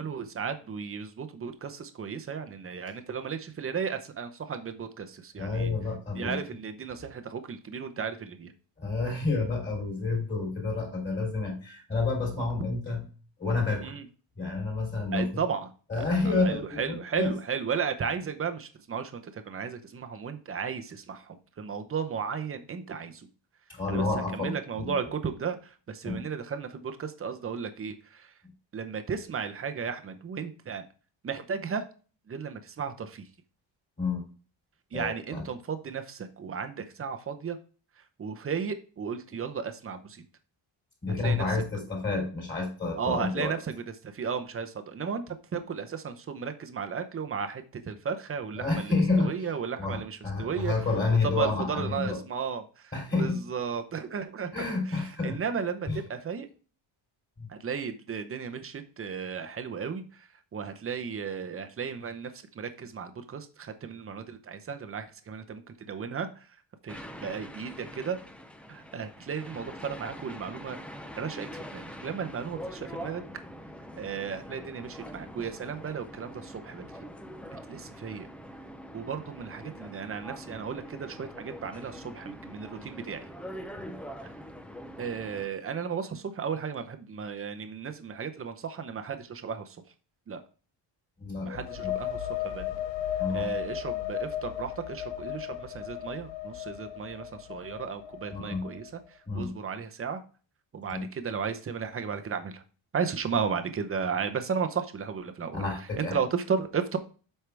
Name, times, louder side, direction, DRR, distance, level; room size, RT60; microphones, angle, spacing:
voice 1, 0.0-5.7 6.2-8.5 13.8-14.1 15.1-23.3 23.9-24.0 24.3-28.3 28.7-30.8 31.2-31.8 32.3-33.3 34.9-37.6 38.2-40.2 41.2-41.5 43.0-50.7 51.4-52.9 53.2-56.5 57.5-66.3 66.8-68.2 68.7-70.8 71.2-73.2 74.0-76.9 77.5-78.3 78.9-83.3 84.2-84.3 85.0-89.8 90.3-90.4 91.4-92.7 93.3-98.8 99.1-100.2 100.7-102.6 102.9-105.7 106.0-107.0, right 6 dB, 30° right, 8 dB, 0.8 m, -34 dB
voice 2, 5.4-6.4 8.8-13.1 13.4-14.0 14.4-15.4 15.9-17.3 23.7-24.9 26.0-26.2 34.0-34.2 34.9-35.4 41.0-43.5 48.6-49.3 49.8-52.2 52.9-53.4 54.5-55.4 55.9-56.0 57.4-57.5 83.8-83.9 91.2-91.9 93.2-93.5 98.3-98.6 99.2-99.5 100.9-101.0 105.5-106.2, left 3 dB, 25° left, -1 dB, 3.2 m, -29 dB
sound 1, 66.9-85.5, equal, 5° left, 0.5 m, -44 dB
sound 2, 91.4-99.0, left 11 dB, 65° left, 0.7 m, -35 dB
7.8 x 5.6 x 3.4 m, 0.38 s
cardioid pair, 160°, 47 cm